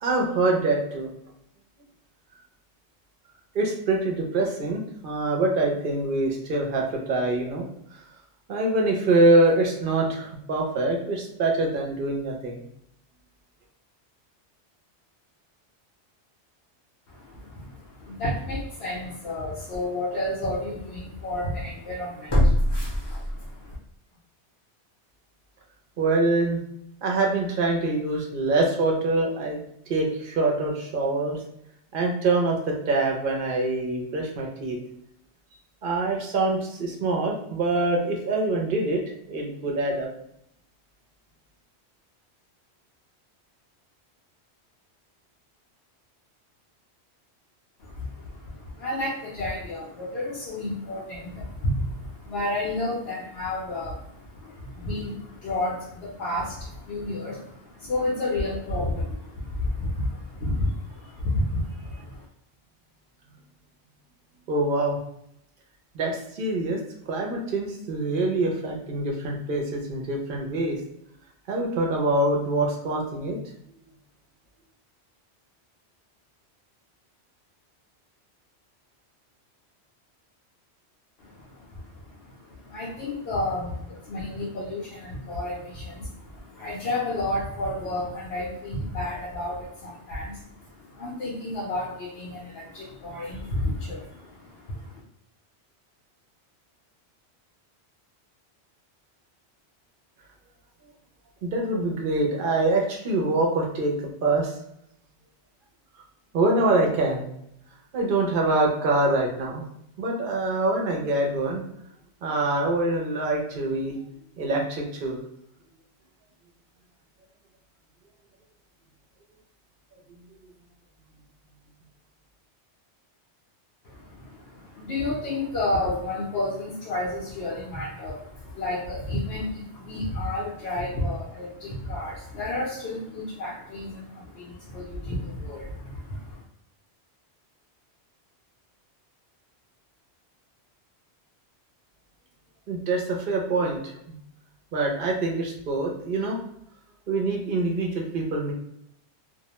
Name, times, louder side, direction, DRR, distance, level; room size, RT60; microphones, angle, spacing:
voice 1, 0.0-1.1 3.5-8.0 8.5-12.6 26.0-26.6 27.0-31.4 31.9-34.8 35.8-39.0 39.3-40.1 64.5-65.0 65.9-66.8 67.1-70.8 71.5-73.4 101.4-104.6 106.3-107.2 107.9-109.6 110.0-111.6 112.2-114.0 114.4-115.2 142.7-144.2 144.7-146.4 147.1-148.5, right 2 dB, 60° right, 0 dB, 0.7 m, -25 dB
voice 2, 17.1-23.8 47.8-62.3 81.2-95.0 123.8-136.4, left 1 dB, 70° left, -4 dB, 0.8 m, -31 dB
sound 1, 19.0-19.1 19.7-19.8 22.3-23.7 24.1-24.2, left 1 dB, 30° left, 0.5 m, -23 dB
2.2 x 2.1 x 2.8 m, 0.76 s
omnidirectional pair, 1.2 m